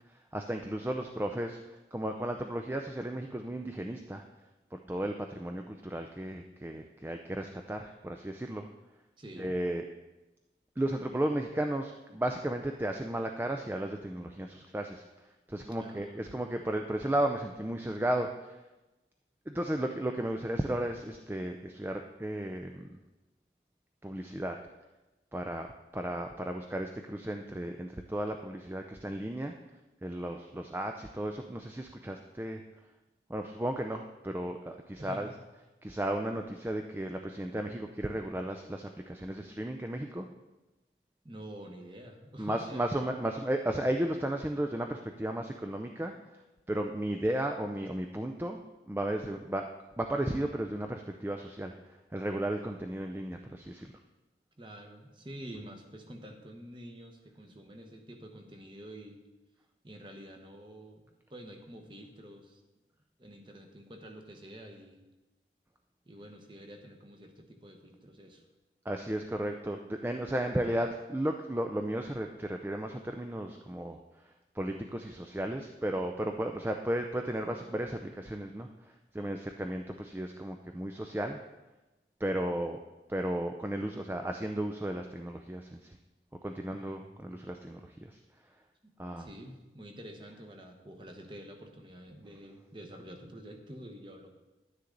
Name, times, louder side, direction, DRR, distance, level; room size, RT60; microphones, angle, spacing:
voice 1, 0.1-4.2 4.7-8.7 9.4-9.8 10.8-18.6 19.5-23.0 24.0-24.6 25.3-25.7 25.9-29.5 30.0-32.6 33.3-35.3 35.8-40.3 42.4-46.4 46.7-48.6 48.9-49.7 50.0-53.9 68.8-81.4 82.2-82.8 83.1-86.0 86.4-88.2 89.0-89.3, right 1 dB, 10° right, 4 dB, 0.4 m, -34 dB
voice 2, 9.2-9.5 15.8-16.6 35.0-35.4 41.2-42.9 54.6-59.2 59.8-62.6 63.2-65.0 66.0-68.4 86.7-87.3 88.8-94.3, right 1 dB, 30° right, 4 dB, 1.1 m, -48 dB
11.5 x 9.7 x 3.9 m, 1.1 s
head